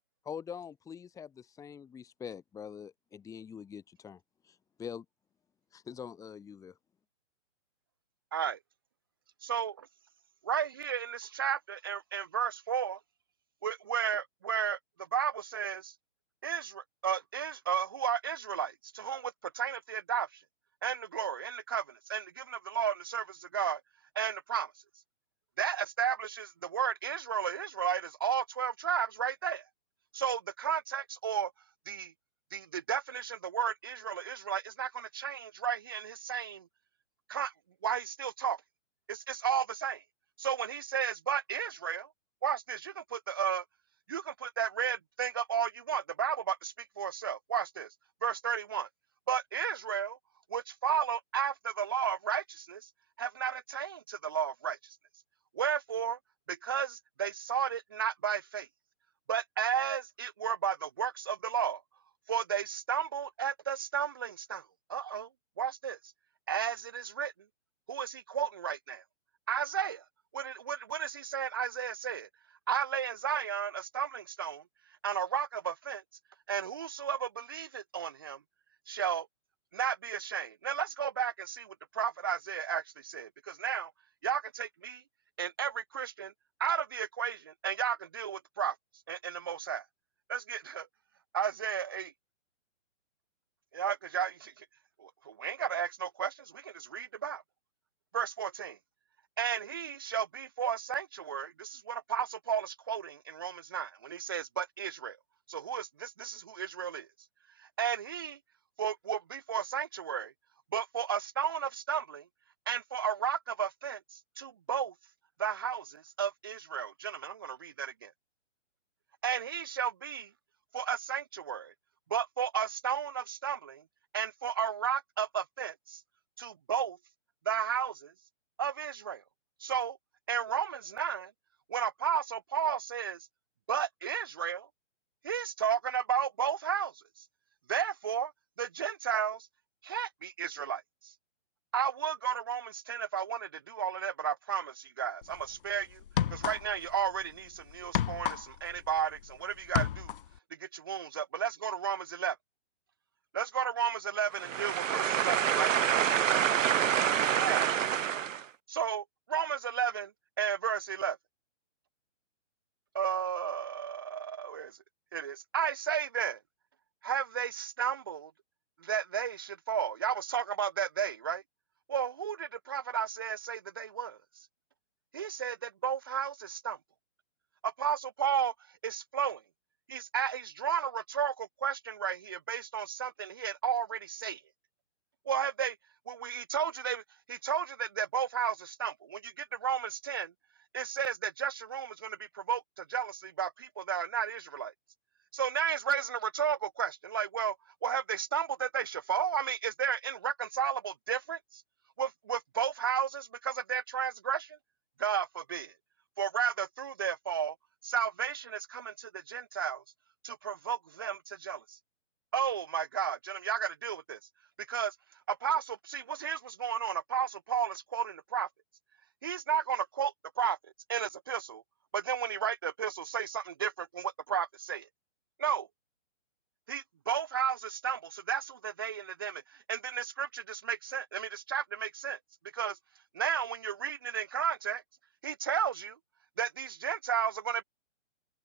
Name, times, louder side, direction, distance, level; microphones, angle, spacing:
voice 1, 0.2-5.1 5.7-6.7, left 7 dB, 10° left, 2.3 m, -44 dB
voice 2, 9.4-9.9 10.4-13.0 13.6-14.8 15.1-15.9 16.4-20.3 20.8-23.8 24.2-24.7 25.6-29.6 30.1-31.5 31.9-32.1 32.5-36.7 37.3-37.5 37.8-38.6 39.1-40.0 40.4-42.1 42.4-43.6 44.1-47.9 48.2-48.9 49.3-50.2 50.5-52.8 53.2-54.9 55.5-56.2 56.5-58.7 59.3-61.8 62.3-64.6 64.9-65.3 65.6-66.0 66.5-67.3 67.9-69.0 69.5-70.0 70.3-72.3 72.7-74.6 75.0-76.0 76.5-78.4 78.9-79.3 79.7-83.9 84.2-85.0 85.4-86.3 86.6-88.8 89.1-89.8 90.3-90.9 91.3-92.1 93.7-94.7 95.0-97.4 98.1-98.8 99.4-105.2 105.5-107.1 107.8-108.4 108.8-110.3 110.7-112.2 112.7-114.9 115.4-118.1 119.2-120.3 120.7-121.7 122.1-123.8 124.1-126.0 126.4-127.0 127.5-128.1 128.6-129.2 129.6-130.0 130.3-131.3 131.7-133.2 133.7-134.7 135.2-136.9 137.7-138.3 138.6-139.5 139.8-141.1 141.7-146.0 146.3-150.1 150.6-152.4 153.3-155.7 157.4-157.7 158.7-160.1 160.4-161.2 162.9-164.7 165.1-166.4 167.0-168.3 168.8-171.4 171.9-174.2 175.1-176.8 177.6-178.5 178.8-179.4 179.9-184.4 185.3-185.8 186.1-187.0 187.3-190.3 190.7-194.7 195.3-197.6 197.8-201.6 202.0-204.6 205.0-205.7 206.2-207.6 207.8-209.8 210.2-211.8 212.3-214.2 214.7-214.9 215.3-218.5 219.2-220.6 220.9-221.6 221.9-224.9 225.4-225.7 226.7-229.4 229.7-232.2 232.5-232.8 233.1-234.8 235.2-236.0 236.4-237.6, right 8 dB, 20° right, 0.5 m, -33 dB
sound 1, 145.2-145.4 146.0-146.9 147.2-149.3 149.6-150.4, left 9 dB, 45° left, 0.5 m, -31 dB
voice 3, 154.4-158.5, right 9 dB, 80° right, 0.6 m, -27 dB
hypercardioid pair, 145°, 38 cm